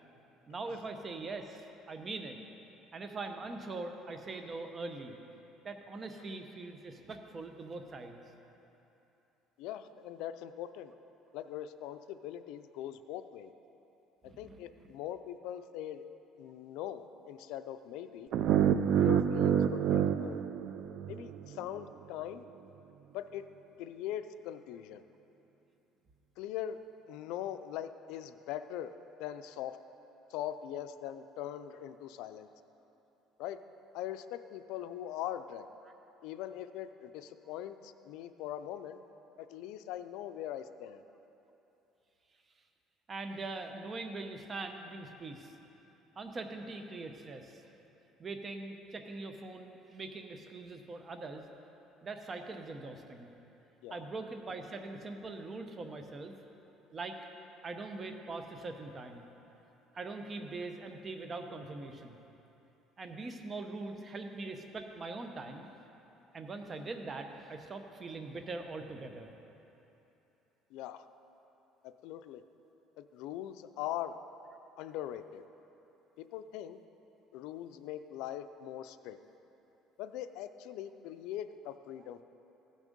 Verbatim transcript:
Now if I say yes, I mean it. And if I'm unsure, I say no early. That honesty feels respectful to both sides. Yeah, and that's important. Like responsibilities goes both ways. I think if more people say no instead of maybe, your feelings would get hurt. Maybe it sounds kind, but it creates confusion. Clear no like is better than soft soft yes then turned into silence. Right? I respect people who are direct. Even if it disappoints me for a moment, at least I know where I stand. And uh, knowing where you stand brings peace. Uncertainty creates stress. Waiting, checking your phone, making excuses for others, that cycle is exhausting. Yeah. I broke it by setting simple rules for myself, like I don't wait past a certain time. I don't keep days empty without confirmation. And these small rules help me respect my own time. And once I did that, I stopped feeling bitter altogether. Yeah, absolutely. Like rules are underrated. People think rules make life more strict, but they actually create a freedom.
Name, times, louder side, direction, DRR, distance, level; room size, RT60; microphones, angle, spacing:
voice 1, 0.5-2.4 2.9-5.1 5.6-8.2 14.2-14.9 43.1-45.5 46.2-47.6 48.2-51.4 52.0-53.3 53.9-56.4 56.9-57.2 57.6-59.3 59.9-62.2 63.0-65.7 66.3-69.3, right 3 dB, 30° right, 5 dB, 0.8 m, -42 dB
voice 2, 9.6-10.9 11.3-13.5 14.4-16.0 16.4-18.3 19.0-20.4 21.1-22.4 23.1-23.5 23.8-25.0 26.4-26.8 27.1-28.9 29.2-29.8 30.3-32.5 33.4-33.6 33.9-35.7 36.2-39.0 39.4-41.0 53.8-54.0 70.7-71.0 71.8-72.4 73.0-74.2 74.8-75.4 76.2-76.8 77.3-79.2 80.0-82.2, left 11 dB, 80° left, 10 dB, 0.4 m, -41 dB
sound 1, 18.3-21.4, right 9 dB, 60° right, 0.4 m, -28 dB
15.5 x 6.3 x 5.2 m, 3.0 s
cardioid pair, 130°, 0 cm